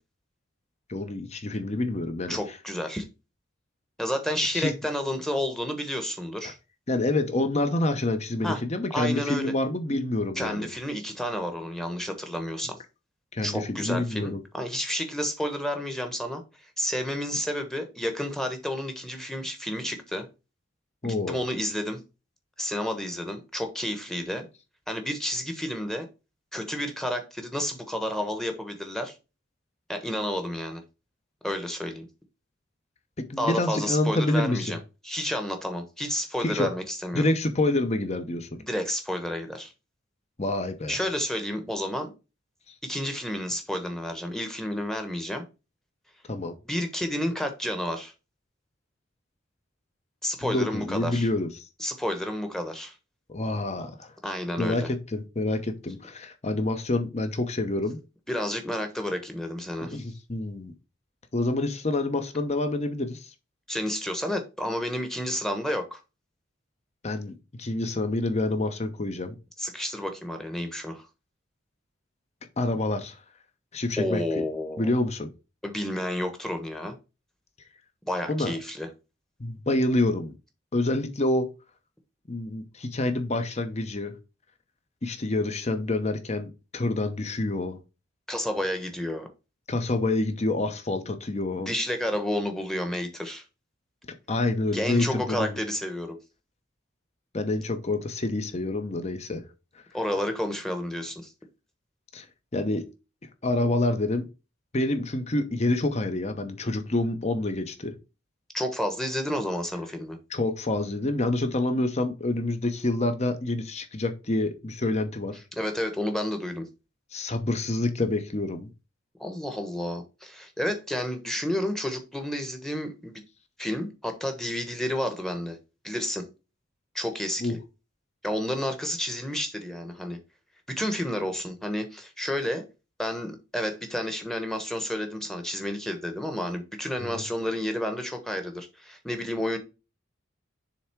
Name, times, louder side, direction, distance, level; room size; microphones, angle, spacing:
voice 1, 0.9-2.4 4.5-4.7 6.9-10.7 13.3-14.4 21.0-21.4 33.2-34.8 36.4-36.7 37.1-38.6 40.4-41.0 46.3-46.5 50.4-51.5 53.3-54.1 54.6-58.0 59.8-60.7 61.3-63.3 67.0-69.3 72.6-73.2 73.7-74.4 74.8-75.3 78.3-78.5 79.4-80.3 80.7-81.5 82.3-84.1 85.0-87.8 89.7-91.7 94.1-95.5 97.3-99.4 102.1-102.2 102.5-102.8 103.4-104.3 104.7-108.0 110.3-115.4 117.1-118.7 127.4-127.5 137.0-137.2, left 2 dB, 35° left, 0.9 m, -27 dB
voice 2, 2.3-3.0 4.0-6.6 8.4-8.6 8.9-9.5 10.4-12.8 13.4-16.4 16.8-20.3 21.0-22.0 22.6-24.4 24.9-26.1 26.5-29.1 29.9-30.8 31.4-32.1 33.4-37.2 38.5-39.7 40.9-42.1 42.8-45.4 46.6-48.1 50.2-51.3 51.8-52.9 54.2-54.9 58.3-60.0 63.7-66.0 69.6-71.0 74.0-74.9 75.6-76.9 78.1-78.9 88.3-89.3 91.7-93.4 94.7-96.2 99.9-101.3 108.5-110.2 115.6-116.6 119.2-123.2 123.6-125.6 125.8-126.2 126.9-127.6 128.2-130.2 130.7-132.6 133.0-139.6, left 1 dB, ahead, 1.0 m, -30 dB
7.0 x 3.6 x 4.5 m
head